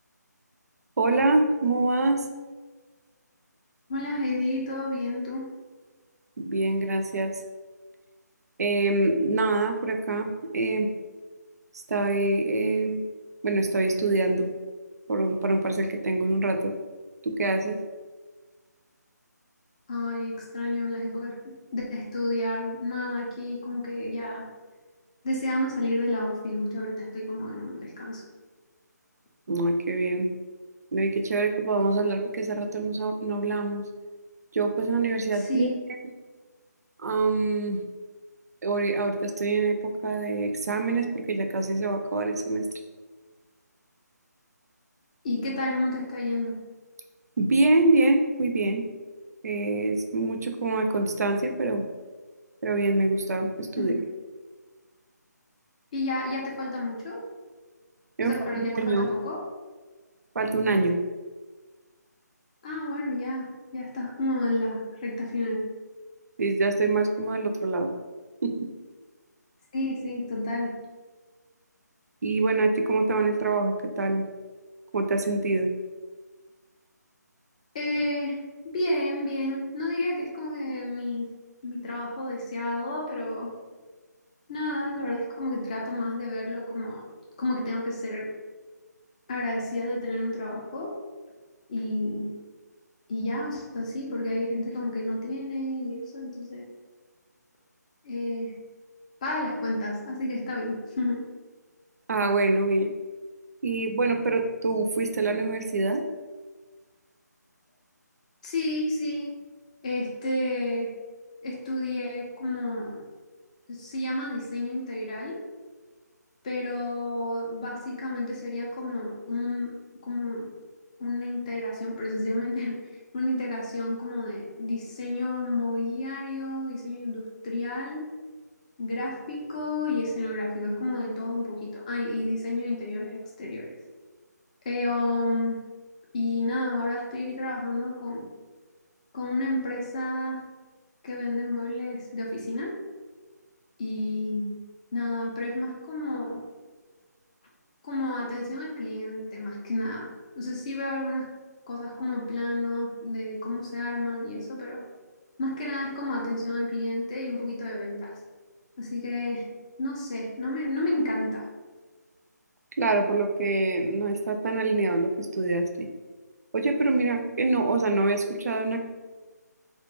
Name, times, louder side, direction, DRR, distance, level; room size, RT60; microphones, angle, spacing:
voice 1, 1.0-2.2 6.4-7.3 8.6-10.9 11.9-13.0 13.4-14.5 15.1-16.7 17.2-17.8 29.5-30.3 30.9-33.8 34.5-35.7 37.0-37.8 38.6-42.7 47.4-48.8 49.4-51.9 52.6-53.9 58.2-59.1 60.4-61.0 66.4-67.9 68.4-68.5 72.2-74.2 74.9-75.7 102.1-102.9 103.6-106.0 162.8-165.9 166.5-168.8, right 2 dB, 60° right, 5 dB, 0.4 m, -25 dB
voice 2, 3.9-5.6 19.9-24.4 25.2-28.2 35.3-35.7 45.2-46.6 53.8-54.0 55.9-57.2 58.2-59.4 62.6-65.7 69.7-70.7 77.7-81.3 81.6-83.5 84.5-87.1 87.4-88.3 89.3-91.0 91.7-92.4 93.1-96.6 98.0-98.6 99.2-101.2 108.4-109.4 109.8-110.9 111.4-113.0 113.7-115.4 116.4-119.7 120.1-120.5 121.0-122.8 123.1-128.1 128.8-133.7 134.7-135.6 136.1-138.3 139.1-140.4 141.0-142.8 143.8-144.6 144.9-146.4 147.8-151.3 151.7-154.8 155.4-158.2 158.8-161.5, left 1 dB, 25° left, -2 dB, 0.3 m, -30 dB
2.2 x 2.2 x 3.0 m, 1.3 s
figure-of-eight pair, 155°, 10 cm